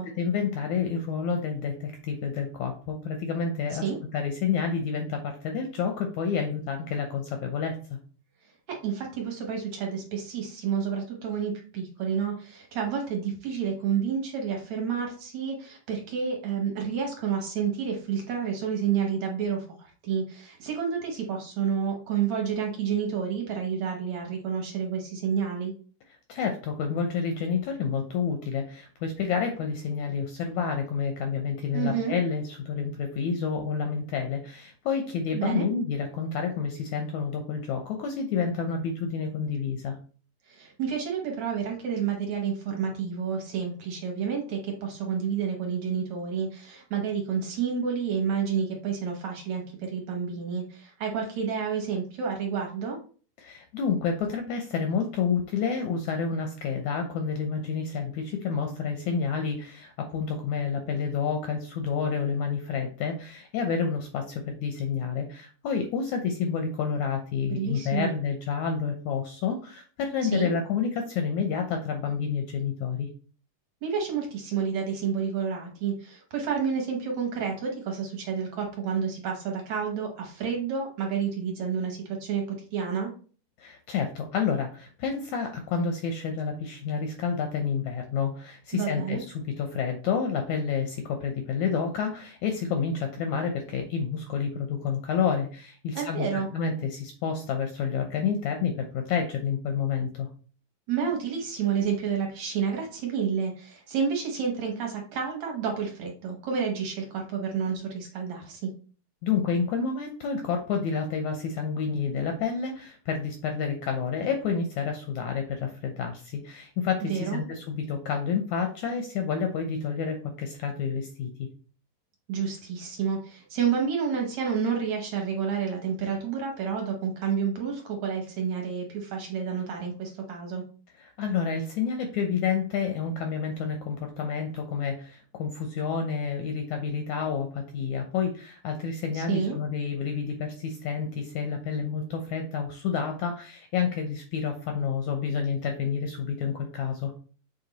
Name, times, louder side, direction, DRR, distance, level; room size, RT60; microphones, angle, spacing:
voice 1, 0.2-3.8 4.1-7.8 26.3-40.0 53.4-73.1 83.6-100.3 109.2-121.5 131.0-147.1, left 6 dB, 75° left, 4 dB, 1.8 m, -29 dB
voice 2, 8.7-25.7 31.7-32.2 35.3-35.7 40.5-53.0 67.5-68.1 70.2-70.5 73.8-83.1 88.7-89.2 95.9-96.5 100.9-108.7 117.1-117.4 122.3-130.6 139.1-139.6, right 7 dB, 65° right, 1 dB, 2.1 m, -30 dB
7.0 x 3.5 x 4.0 m, 0.40 s
omnidirectional pair, 4.0 m